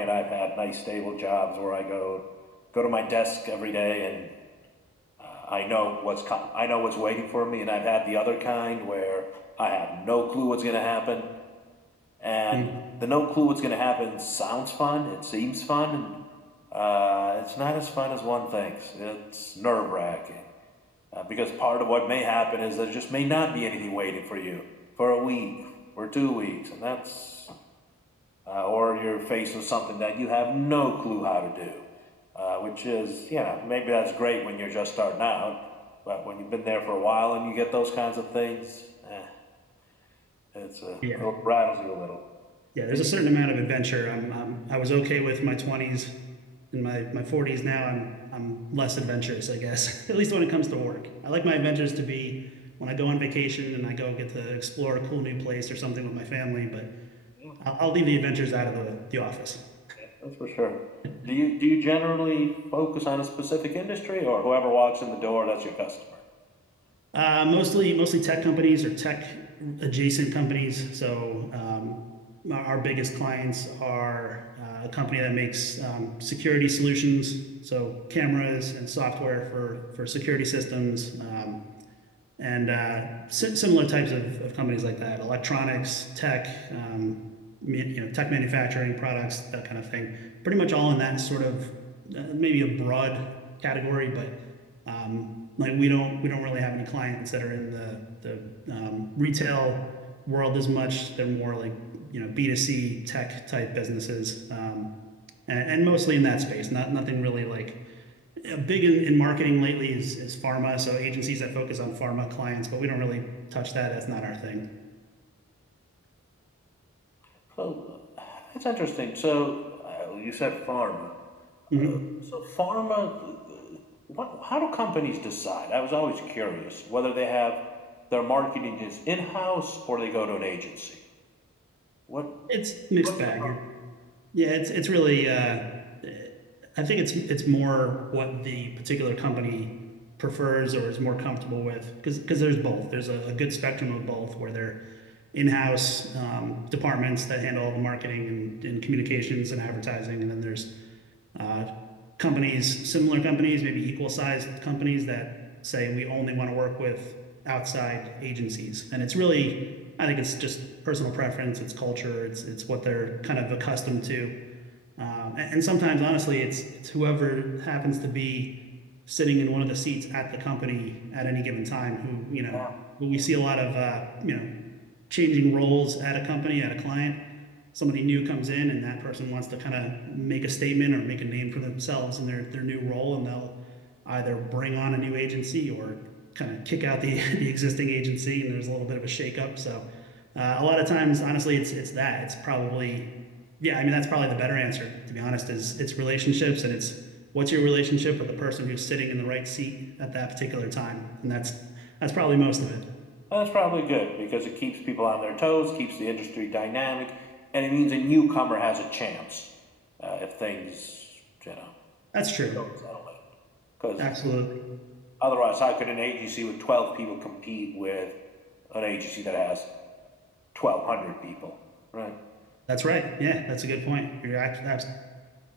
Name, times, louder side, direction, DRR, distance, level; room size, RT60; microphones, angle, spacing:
voice 1, 0.0-2.2 2.7-4.3 5.2-9.2 9.6-11.3 12.2-12.7 13.0-16.1 16.7-20.4 21.1-24.6 25.0-25.7 26.0-27.6 28.5-31.8 32.3-35.5 36.1-39.3 40.5-42.2 42.9-43.1 57.4-57.6 60.0-60.8 61.2-66.0 117.6-119.6 119.8-121.1 121.8-122.0 122.3-123.8 124.1-127.6 128.1-131.0 132.1-132.3 133.0-133.1 133.4-133.5 172.5-172.7 203.3-207.3 207.5-209.5 210.0-211.7 212.6-213.2 213.8-214.0 215.2-218.1 218.7-219.6 220.6-221.5 221.9-222.1, left 1 dB, 10° left, 6 dB, 0.3 m, -28 dB
voice 2, 42.8-46.1 46.7-52.3 52.8-56.9 57.6-59.6 67.1-72.0 72.4-77.4 77.6-81.6 82.4-87.2 87.6-91.7 92.1-93.3 93.6-94.3 94.9-95.3 95.6-99.8 100.3-104.9 105.5-107.7 108.4-113.2 113.5-114.7 121.7-122.0 132.5-133.6 134.3-135.6 136.0-136.3 136.7-139.7 140.2-144.7 145.3-150.6 151.3-151.7 152.2-155.3 155.6-157.0 157.4-159.5 160.0-160.6 160.8-164.3 165.0-168.5 169.1-172.6 173.0-174.5 175.1-177.2 177.7-183.5 184.1-185.9 186.4-189.8 190.3-193.1 193.6-196.9 197.3-199.7 200.0-201.5 201.8-202.8 212.1-212.6 214.0-214.5 222.7-224.8, right 3 dB, 50° right, 8 dB, 0.6 m, -27 dB
11.0 x 4.0 x 4.6 m, 1.5 s
head